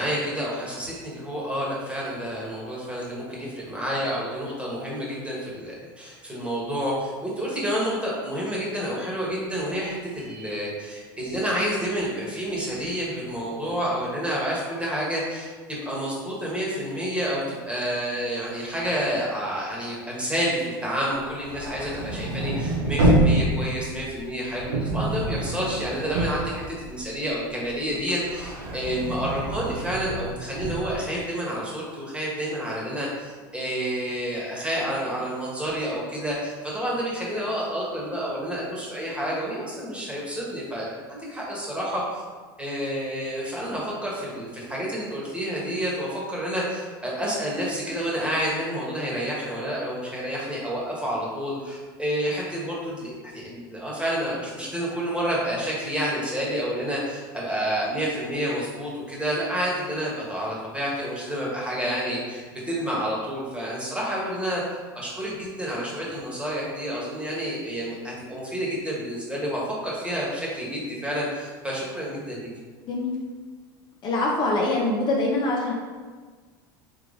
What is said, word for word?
معايا كده وحسستني اللي هو آه لأ فعلًا ده الموضوع فعلًا ده ممكن يفرق معايا، أو دي نقطة مهمة جدًا في ال في الموضوع. وأنتِ قُلتِ كمان نقطة مهمة جدًا أو حلوة جدًا، وهي حتة ال اللي أنا عايز دايمًا يبقى في مثالية في الموضوع، أو إن أنا أبقى عايز كل حاجة تبقى مضبوطة مية في المية، أو تبقى يعني حاجة ع يعني يبقى مثالي في التعامل، كل الناس عايزة تبقى شايفاني مية في المية كويس، مية في المية حلو. طبعًا ده ما بيحصلش، يعني أنا دايمًا عندي حتة المثالية أو الكمالية ديّة آآ مأرّقاني فعلًا، أو بتخلّيني اللي هو خايف دايمًا على صورتي، وخايف دايمًا على إن أنا آآ خا على على منظري أو كده. فطبعًا ده بيخلّيني اللي هو أتأقلم بقى، وإن أنا أدوس في أي حاجة، وهي أصلًا مش هيبسطني. فعندِك حق الصراحة. آآ فعلًا هافكّر في ال في الحاجات اللي أنتِ قُلتيها ديّة، وأفكّر إن أنا أ أسأل نفسي كده وأنا قاعد، هل الموضوع ده هيريحني والّا لأ؟ لو مش هيريحني أوقّفه على طول. آآ حتّة برضه ال يعني ال آه فعلًا مش مش لازم كل مرّة أبقى شكلي يعني مثالي، أو إن أنا أبقى مية في المية مضبوط وكده. لأ عادي إن أنا أبقى ط على طبيعتي، ومش لازم أبقى حاجة يعني بتلمع على طول. فالصراحة حابب إن أنا أشكرِك جدًا على شوية النصايح دي، أظن يعني هي هتبقى مفيدة جدًا بالنسبة لي، وهافكّر فيها بشكل جدي فعلًا. فشكرًا جدًا ليكِ. جميل. العفو على إيه، أنا موجودة دايمًا علشان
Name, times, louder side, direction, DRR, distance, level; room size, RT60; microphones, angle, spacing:
voice 1, 0.0-42.2 42.6-64.6 64.9-72.5, equal, 10° right, -5 dB, 1.5 m, -29 dB
sound 1, 21.2-27.3 27.6-31.0, right 1 dB, 75° right, 0.9 m, -26 dB
voice 2, 72.8-73.2 74.0-75.7, left 2 dB, 40° left, -2 dB, 0.7 m, -24 dB
3.6 x 3.2 x 3.8 m, 1.5 s
hypercardioid pair, 100°, 12 cm